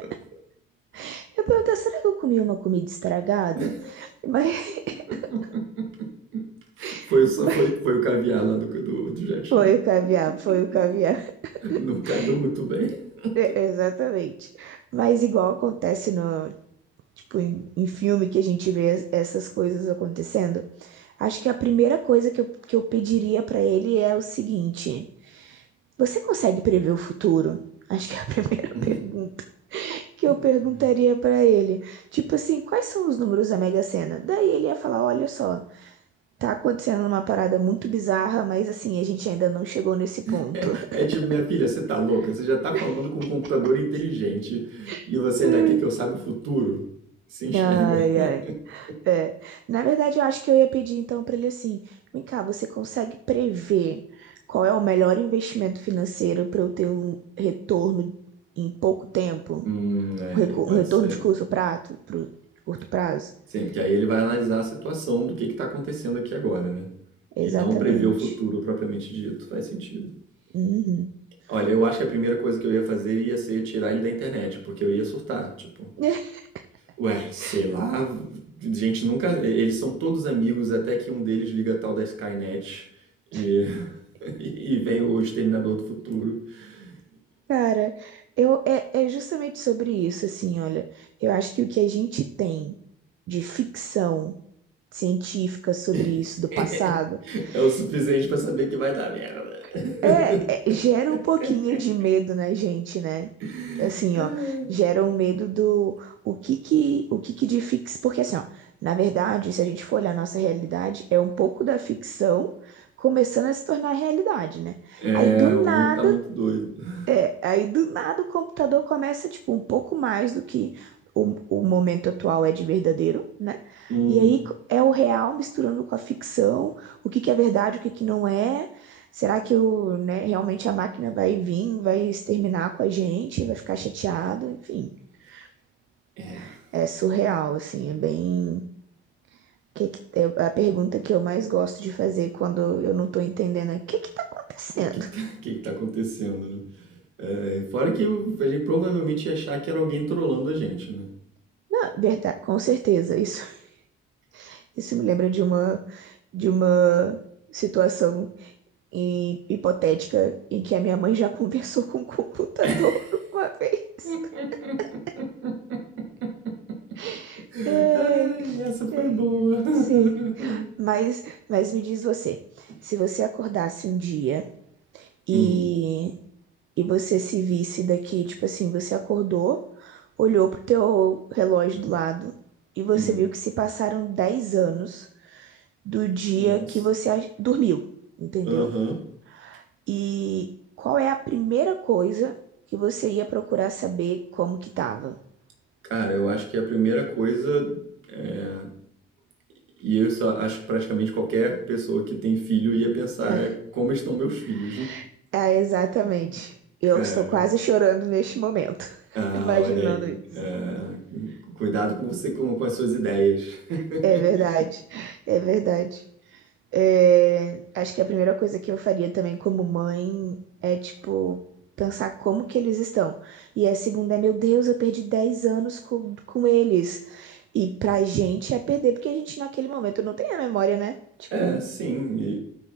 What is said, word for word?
Eu pergunto, será que eu comi uma comida estragada? Mas... Foi, foi, foi o caviar lá do, do, do Jet. Foi o caviar, foi o caviar. Não caiu muito bem. É, exatamente. Mas igual acontece no, tipo, em, em filme que a gente vê essas coisas acontecendo, acho que a primeira coisa que eu, que eu pediria para ele é o seguinte: você consegue prever o futuro? Acho que é a primeira pergunta que eu perguntaria para ele. Tipo assim, quais são os números da Mega Sena? Daí ele ia falar, olha só, tá acontecendo uma parada muito bizarra, mas assim, a gente ainda não chegou nesse ponto. É, é tipo, minha filha, você tá louca? Você já tá falando com um computador inteligente e você ainda quer que eu saiba o futuro? Se enxerga. Ai, ai. É. Na verdade, eu acho que eu ia pedir então para ele assim, vem cá, você consegue prever qual é o melhor investimento financeiro para eu ter um retorno em pouco tempo? Hum, é, um retorno ser. de curto prazo, pro curto prazo? Sim, porque aí ele vai analisar a situação do que está acontecendo aqui agora, né? Exatamente. E não prever o futuro propriamente dito, faz sentido. Uhum. Olha, eu acho que a primeira coisa que eu ia fazer ia ser tirar ele da internet, porque eu ia surtar, tipo... Ué, sei lá, gente nunca... Eles são todos amigos, até que um deles liga a tal da Skynet e, e vem o Exterminador do Futuro. Cara, eu, é, é justamente sobre isso, assim, olha. Eu acho que o que a gente tem de ficção científica sobre isso do passado... É o suficiente pra saber que vai dar merda. É, é, gera um pouquinho de medo na gente, né? Assim, ó, gera um medo do... O que que, o que que de fix... Porque assim, ó, na verdade, se a gente for olhar a nossa realidade, é um pouco da ficção começando a se tornar realidade, né? É, aí do nada... Tá muito doido. É, aí do nada o computador começa, tipo, um pouco mais do que o, o momento atual é de verdadeiro, né? Hum. E aí é o real misturando com a ficção, o que que é verdade, o que que não é... Será que o, né, realmente a máquina vai vir, vai exterminar com a gente, vai ficar chateado, enfim. É, é surreal, assim, é bem... Que que, é a pergunta que eu mais gosto de fazer quando eu não estou entendendo é: o que que tá acontecendo? O que que tá acontecendo, né? É, fora que a gente provavelmente ia achar que era alguém trolando a gente, né? Não, verdade, com certeza. Isso, isso me lembra de uma, de uma situação... E, hipotética em que a minha mãe já conversou com o computador uma vez. É, Ai, essa foi boa. Sim. Mas, mas me diz você, se você acordasse um dia e, hum. e você se visse daqui, tipo assim, você acordou, olhou pro teu relógio do lado e você hum. viu que se passaram dez anos do dia Nossa. que você dormiu. Entendeu? Uhum. E qual é a primeira coisa que você ia procurar saber como que tava? Cara, eu acho que a primeira coisa é... E eu só acho que praticamente qualquer pessoa que tem filho ia pensar é. como estão meus filhos. Né? É, exatamente. Eu é. estou quase chorando neste momento. Ah, imaginando é, isso. É, cuidado com você com, com as suas ideias. É verdade, é verdade. É, acho que a primeira coisa que eu faria também como mãe é, tipo, pensar como que eles estão. E a segunda é, meu Deus, eu perdi dez anos com, com eles. E pra gente é perder, porque a gente naquele momento não tem a memória, né? Tipo... É, sim. E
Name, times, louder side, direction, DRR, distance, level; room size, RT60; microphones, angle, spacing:
voice 1, 0.9-5.2 6.8-7.7 9.5-12.3 13.4-16.5 17.3-25.6 26.0-27.6 27.9-29.3 29.7-36.0 36.4-40.9 42.7-42.9 44.9-45.1 45.4-45.8 47.5-48.4 48.7-58.1 58.6-59.7 60.3-61.8 62.1-62.3 62.7-63.3 67.4-68.3 70.5-71.1 76.0-76.4 77.4-77.6 83.3-83.5 87.5-92.7 93.3-94.3 94.9-97.7 99.6-99.7 100.0-103.3 103.8-116.2 117.1-134.9 135.2-135.5 136.3-138.6 139.8-145.1 151.7-153.6 154.3-157.2 157.5-158.5 158.9-163.0 163.3-164.1 164.8-164.9 167.0-168.6 168.9-169.2 169.9-174.4 174.9-176.1 176.8-182.3 182.8-187.8 188.2-188.7 189.3-190.5 190.8-192.4 192.7-195.2 203.3-203.5 204.6-205.0 205.3-206.5 206.8-210.1 214.0-216.0 216.3-216.4 216.7-220.4 220.6-221.4 221.8-231.6, right 10 dB, 75° right, 9 dB, 0.7 m, -24 dB
voice 2, 3.5-3.9 5.1-6.4 6.8-9.7 11.6-13.5 28.7-29.0 40.3-46.8 47.3-48.5 59.6-61.2 63.5-66.8 67.4-70.1 71.5-75.9 77.0-82.8 83.3-83.9 84.2-87.0 95.9-96.1 96.5-96.8 97.2-100.4 101.1-101.8 103.4-104.7 115.0-117.1 123.9-124.3 136.2-136.6 145.1-146.6 147.2-151.1 162.6-163.0 164.0-165.8 166.2-166.3 167.5-170.7 175.3-175.6 182.9-183.2 186.3-186.7 188.4-189.0 195.9-197.7 198.1-198.7 199.8-204.9 206.9-207.4 209.1-211.3 211.6-214.2 231.3-232.4, right 3 dB, 90° right, 3 dB, 2.2 m, -26 dB
12.5 x 6.1 x 4.0 m, 0.69 s
cardioid pair, 90°, 20 cm